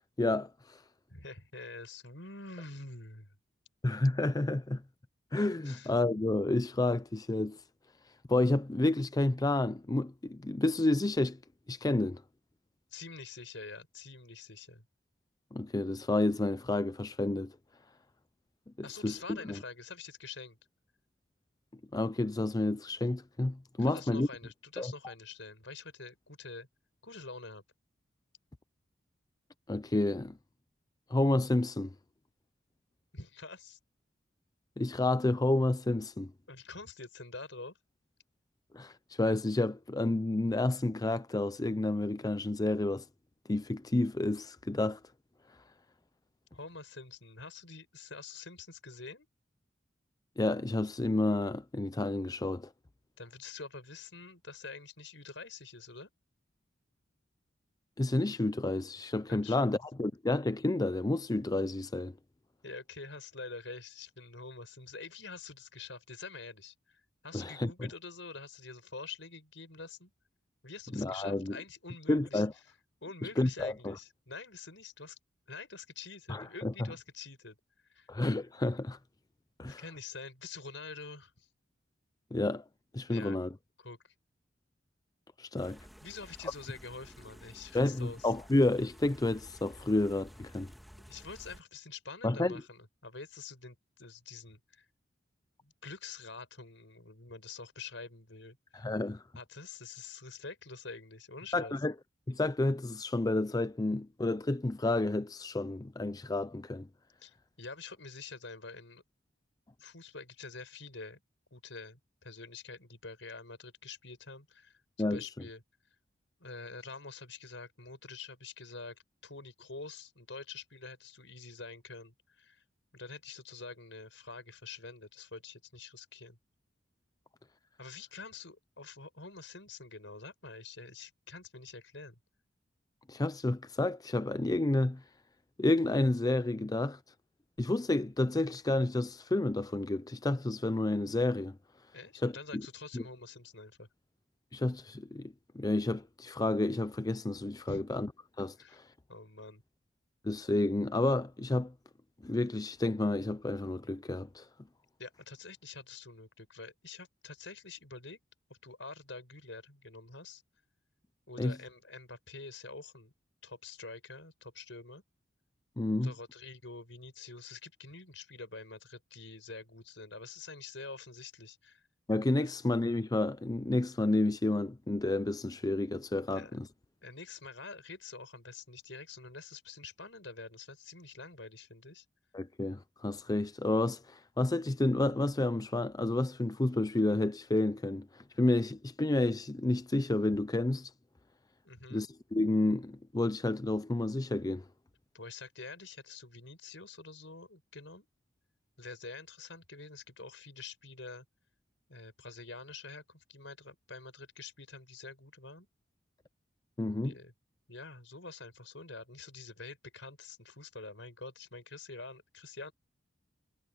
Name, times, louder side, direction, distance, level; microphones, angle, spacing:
voice 1, 0.2-0.8 3.8-4.8 5.3-7.6 8.3-11.4 11.7-12.2 15.5-17.5 19.0-19.6 21.9-24.3 24.8-24.9 29.7-30.4 31.1-31.9 34.8-36.3 38.7-43.0 43.5-45.0 50.4-52.7 58.0-62.1 67.3-67.7 70.9-71.6 72.1-72.5 73.4-74.0 76.3-76.7 78.1-79.0 79.6-79.8 82.3-82.6 82.9-83.5 85.4-85.8 87.7-90.7 92.2-92.6 98.7-99.2 101.5-101.9 102.3-106.9 115.0-115.2 133.1-135.0 135.6-137.0 137.6-141.6 142.2-142.6 142.9-143.0 144.5-148.1 148.4-148.8 150.2-151.7 152.2-154.5 161.4-161.5 165.8-166.1 172.1-176.7 182.3-190.9 191.9-194.6 206.8-207.1, left 2 dB, 20° left, 0.5 m, -30 dB
voice 2, 1.1-3.3 5.6-5.9 12.9-14.9 18.8-20.6 23.8-26.7 27.0-27.6 33.1-33.8 36.5-37.8 46.5-49.3 53.2-56.1 59.3-60.1 62.6-70.1 70.6-72.4 73.0-75.2 75.5-77.6 77.9-78.1 79.6-81.5 83.1-83.4 83.8-84.1 86.0-88.3 91.1-94.9 95.6-98.8 99.3-101.8 107.2-109.0 109.8-111.2 111.5-115.6 116.4-122.6 122.9-126.4 127.8-132.2 141.9-143.9 147.7-147.8 148.6-148.8 149.1-149.6 155.0-158.2 158.5-160.4 161.3-163.1 163.4-165.0 166.0-171.8 172.4-172.6 176.3-176.5 177.0-182.0 191.6-192.0 195.1-198.1 198.8-201.3 201.9-205.7 207.0-207.3 207.7-212.7, left 4 dB, 80° left, 5.4 m, -46 dB
sound 1, 85.6-91.6, equal, ahead, 1.9 m, -54 dB
head